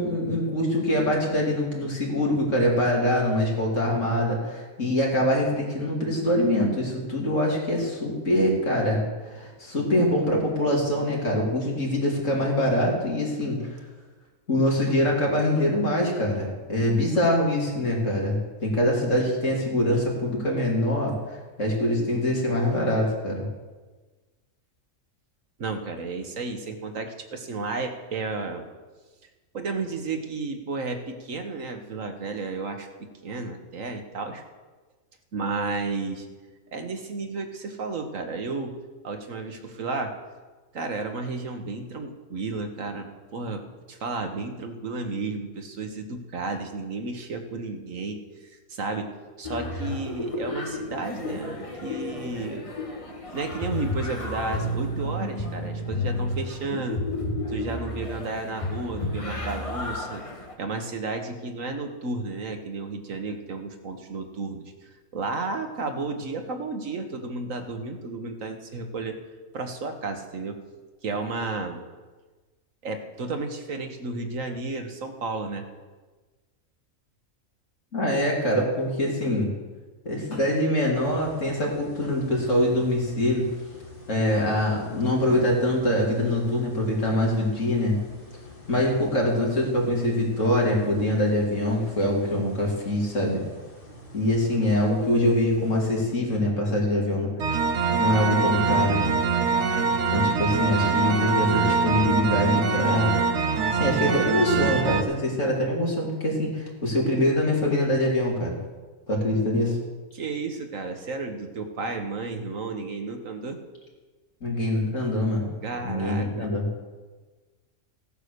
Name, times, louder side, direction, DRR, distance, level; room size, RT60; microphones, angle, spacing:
voice 1, 0.0-13.8 14.5-21.2 21.6-23.5 77.9-79.5 80.1-83.5 84.1-88.0 88.7-93.4 94.1-97.4 98.0-99.2 100.1-103.2 103.7-108.6 109.1-109.8 114.4-115.5 115.8-116.7, left 1 dB, 65° left, -2 dB, 3.4 m, -24 dB
voice 2, 25.6-28.7 29.5-34.4 35.3-36.3 36.7-38.7 39.0-40.1 40.7-48.2 48.7-49.1 49.4-52.7 53.3-57.0 57.5-60.2 60.6-69.2 69.5-70.6 71.0-71.8 72.8-75.6 110.1-113.6 115.6-116.5, right 3 dB, 80° right, 6 dB, 1.7 m, -32 dB
sound 1, 49.4-60.5, left 1 dB, 25° left, 1.4 m, -32 dB
sound 2, 80.9-96.0, left 3 dB, 40° left, 2.5 m, -42 dB
sound 3, 97.4-105.0, right 5 dB, 65° right, 1.2 m, -24 dB
16.0 x 9.0 x 6.7 m, 1.3 s
omnidirectional pair, 1.4 m